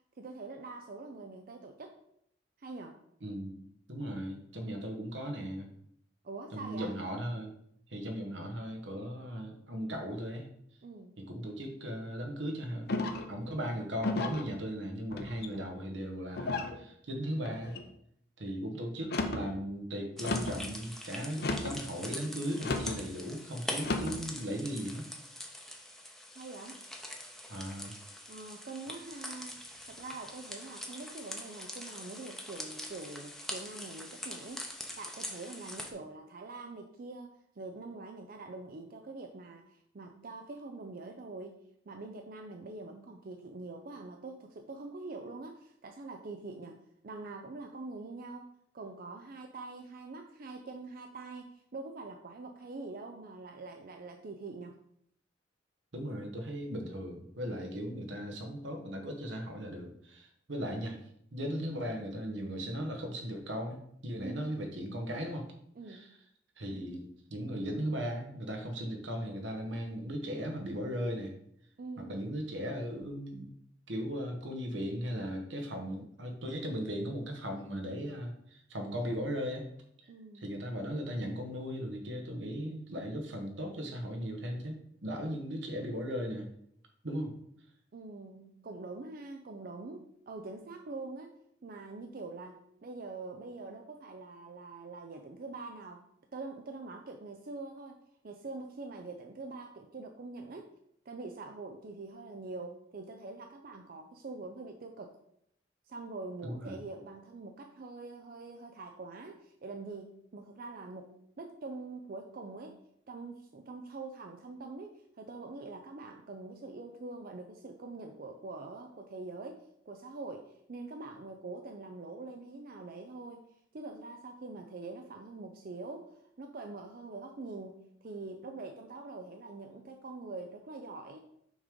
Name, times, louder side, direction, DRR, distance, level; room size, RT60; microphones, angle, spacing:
voice 1, 0.2-2.0 2.6-3.0 6.2-6.9 10.8-11.1 26.3-26.8 28.3-29.5 29.9-48.5 48.7-54.8 64.2-64.5 65.8-66.1 71.8-72.4 80.1-80.5 87.9-91.4 91.6-96.1 96.3-98.0 98.2-100.7 101.1-105.2 105.9-112.8 113.1-123.5 123.7-131.2, right 3 dB, 50° right, 4 dB, 0.5 m, -44 dB
voice 2, 3.2-5.7 6.5-7.6 7.9-10.5 11.2-12.9 13.3-17.7 18.4-25.1 27.5-28.0 55.9-61.0 61.3-65.5 65.9-66.1 66.6-67.0 67.3-71.3 72.0-73.5 73.9-79.7 80.0-86.5 87.0-87.3 106.4-106.8, equal, 80° right, 3 dB, 1.3 m, -37 dB
sound 1, 12.9-13.4 14.0-14.5 15.1-15.6 16.4-16.8 17.4-17.8 19.0-19.5 20.2-20.6 21.4-21.8 22.6-23.0 23.8-24.2, left 2 dB, 60° left, 0.7 m, -33 dB
sound 2, 20.2-35.9, left 1 dB, ahead, 0.8 m, -43 dB
6.2 x 3.7 x 5.2 m, 0.71 s
head